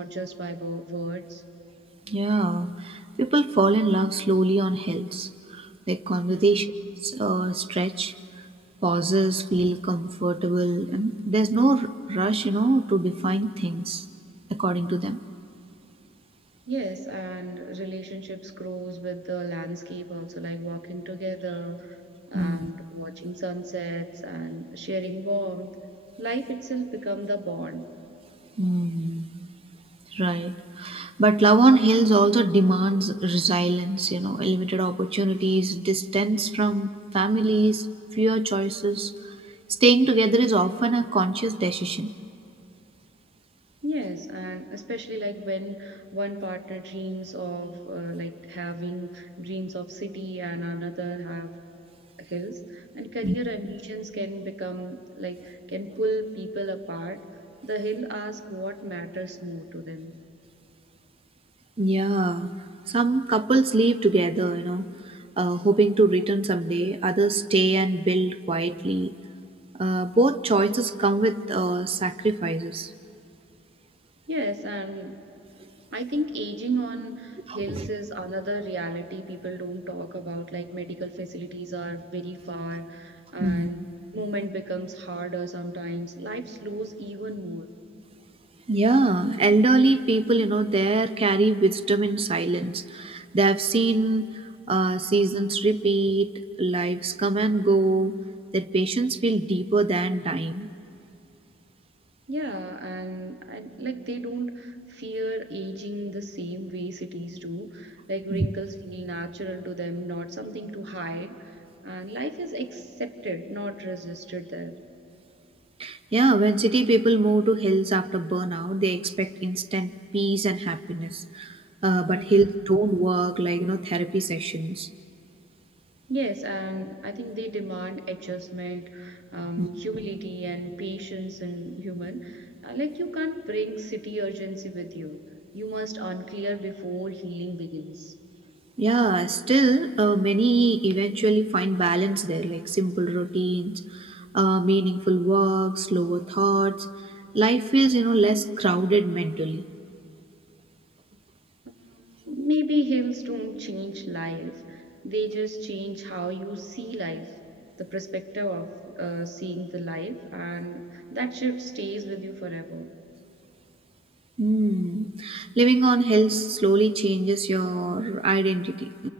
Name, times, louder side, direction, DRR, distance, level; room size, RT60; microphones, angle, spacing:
voice 1, 0.0-1.4 6.3-6.6 16.7-22.0 22.3-25.8 26.2-27.9 43.8-51.5 52.2-57.2 57.6-60.1 74.3-75.2 75.9-83.8 84.1-87.7 102.3-111.4 111.8-114.8 122.1-122.5 126.1-135.2 135.5-138.1 151.9-157.3 157.8-162.9, right 1 dB, 55° right, 9 dB, 1.3 m, -32 dB
voice 2, 2.1-6.7 7.0-8.1 8.8-14.0 14.5-15.2 22.3-22.7 28.6-29.3 30.1-37.9 38.1-39.4 39.7-42.1 53.2-53.3 61.8-62.5 62.9-69.1 69.8-72.9 77.5-77.9 83.4-83.7 88.7-94.3 94.7-96.3 96.6-98.1 98.5-100.7 108.3-108.5 115.8-124.9 129.6-129.7 138.8-146.9 147.3-149.6 164.4-169.1, right 2 dB, 30° right, 13 dB, 0.5 m, -23 dB
29.5 x 27.0 x 6.6 m, 2.8 s
head